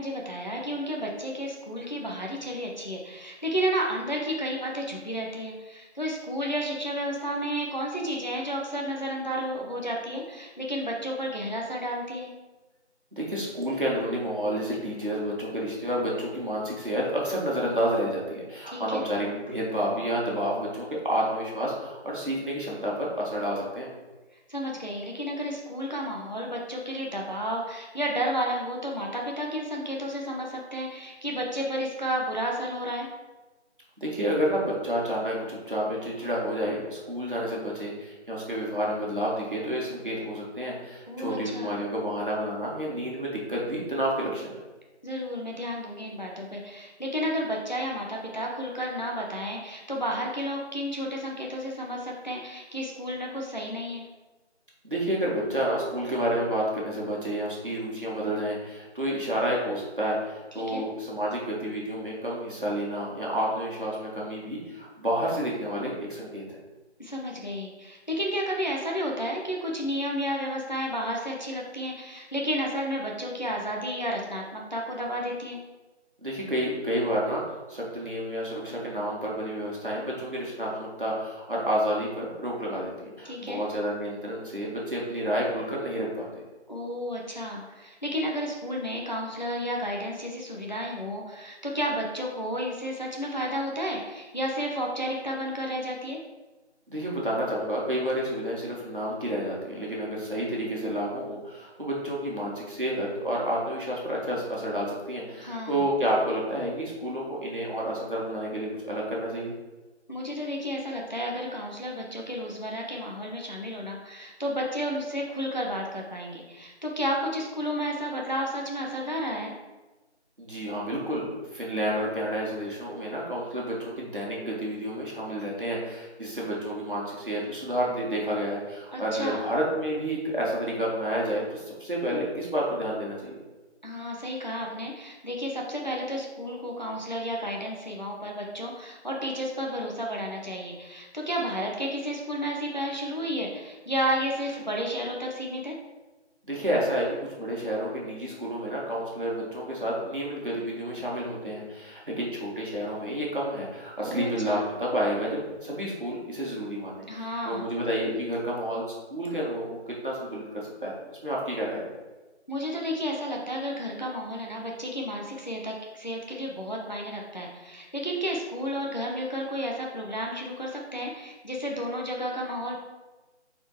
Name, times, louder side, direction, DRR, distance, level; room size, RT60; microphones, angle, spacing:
voice 1, 0.0-12.3 18.7-19.1 24.5-33.1 41.1-41.8 45.0-54.1 60.6-60.8 67.0-75.6 83.2-83.6 86.7-96.2 105.4-105.9 110.1-119.5 128.9-129.5 133.8-145.8 154.0-154.7 157.1-157.7 162.5-172.8, equal, 40° left, -2 dB, 0.9 m, -32 dB
voice 2, 13.2-23.9 34.0-44.6 54.8-66.4 76.2-77.4 77.7-86.4 96.9-109.5 120.4-133.4 146.5-158.8 159.1-161.9, equal, 45° right, -4 dB, 1.9 m, -30 dB
6.7 x 4.4 x 4.3 m, 1.2 s
figure-of-eight pair, 180°, 35 cm